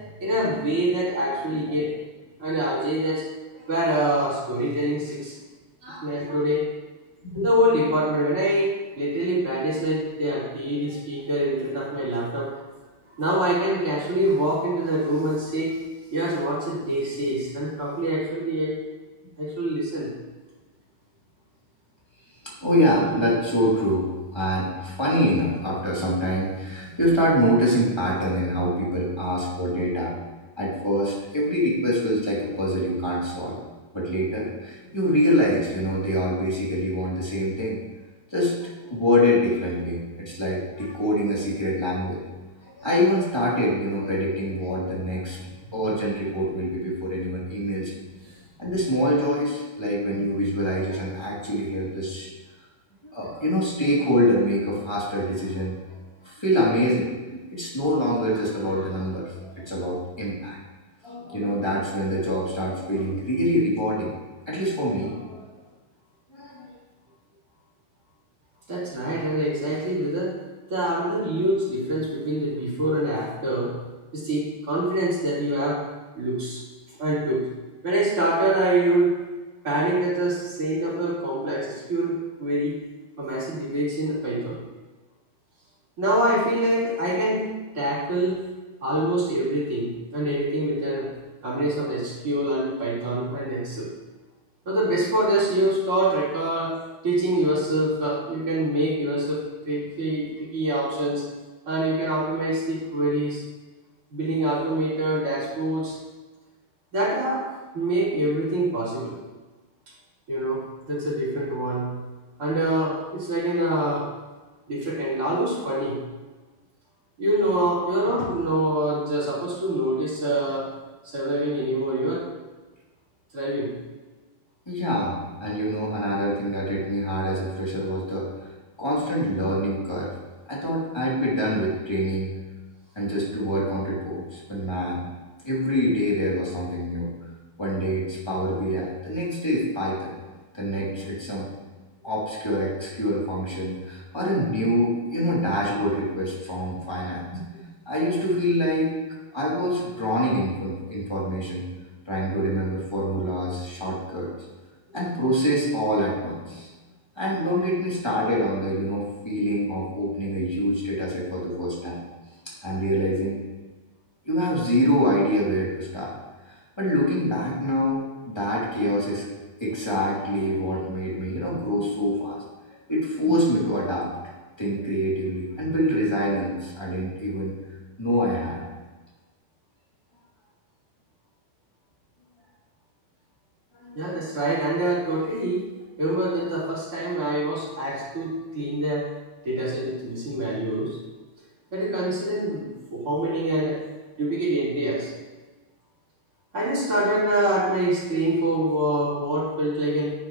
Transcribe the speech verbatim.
in a way that actually get and uh, changes where uh, storytelling six today. The whole department when I literally practice like the T V speaker in front of my laptop. Now I can casually walk into the room and say, yes, what's it they says and probably actually actually listen. Oh yeah, that's so true. And funny enough, after some time, you start noticing pattern in how people ask for data. At first, every request feels like a puzzle you can't solve. But later, you realize, you know, they all basically want the same thing, just worded differently. It's like decoding a secret language. I even started, you know, predicting what the next urgent report will be before anyone emails me. And the small joys, like when you visualize and actually help this uh, you know stakeholder make a faster decision feel amazing. It's no longer just about the numbers, it's about impact. You know that's when the job starts feeling really rewarding, at least for me. That's right, and exactly with the the other huge difference between the before and after is the confidence that you have looks and took. When I started, I would panic at the sight of a complex S Q L query or massive debates in Python. Now I feel like I can tackle almost everything and anything with a combination of S Q L and Python and Excel. Now the best part is you start record teaching yourself. Uh, you can make yourself tricky, tricky options, and you can optimize the queries, building automated dashboards that uh, make everything possible. You know that's a different one, and uh, it's like in a different and almost funny. You know, you're not no, just supposed to notice uh, surviving anymore. You're thriving. Yeah, and you know, another thing that hit me hard as a fresher was the constant learning curve. I thought I'd be done with training and just to work on reports, but man, every day there was something new. One day it's Power B I, the next day is Python, the next it's some obscure S Q L function or a new, you know, dashboard request from finance. I used to feel like I was drowning in info- information, trying to remember formulas, shortcuts, and process all at once. And don't get me started on the, you know, feeling of opening a huge data set for the first time and realizing you have zero idea where to start. But looking back now, that chaos is exactly what made me, you know, grow so fast. It forced me to adapt, think creatively, and build resilience I didn't even know I had. Yeah, that's right. And uh, totally remember that the first time I was asked to clean the data set with missing values, when you consider how many and duplicate entries, I just started uh, at my screen for uh, what felt like an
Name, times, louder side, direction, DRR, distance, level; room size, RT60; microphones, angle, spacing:
voice 1, 0.2-1.9 2.4-3.3 3.7-5.3 6.0-6.6 7.4-12.5 13.2-15.8 16.1-18.8 19.4-20.1 68.7-70.4 70.7-73.7 74.1-75.8 76.2-76.6 77.0-77.5 77.8-79.2 79.6-82.7 83.2-84.6 86.0-87.5 87.7-88.4 88.8-91.1 91.4-93.9 94.7-96.8 97.0-101.2 101.7-103.4 104.1-106.0 106.9-107.4 107.7-109.2 110.3-112.0 112.4-114.1 114.7-116.0 117.2-120.7 121.0-122.2 123.3-123.7 183.9-185.6 186.0-189.1 189.4-191.0 191.7-193.8 194.2-195.1 196.5-200.1, right 1 dB, 90° right, -7 dB, 4.3 m, -25 dB
voice 2, 5.8-6.4 7.2-7.5 10.7-10.8 13.1-13.2 22.6-30.1 30.6-33.6 33.9-37.8 38.3-42.2 42.6-45.4 45.7-47.9 48.6-52.3 53.1-55.7 56.2-60.6 61.0-64.1 64.5-65.4 66.3-66.7 124.7-128.3 128.8-130.1 130.5-132.3 133.0-135.0 135.4-137.1 137.6-140.1 140.5-141.5 142.0-147.6 147.9-148.9 149.3-151.6 152.1-154.3 154.9-156.7 157.2-162.0 162.6-163.4 164.2-166.1 166.8-169.2 169.6-172.4 172.9-174.1 174.6-177.5 178.0-178.6 183.8-184.2, equal, 10° left, -6 dB, 2.9 m, -25 dB
10.5 x 9.2 x 3.1 m, 1.2 s
omnidirectional pair, 2.4 m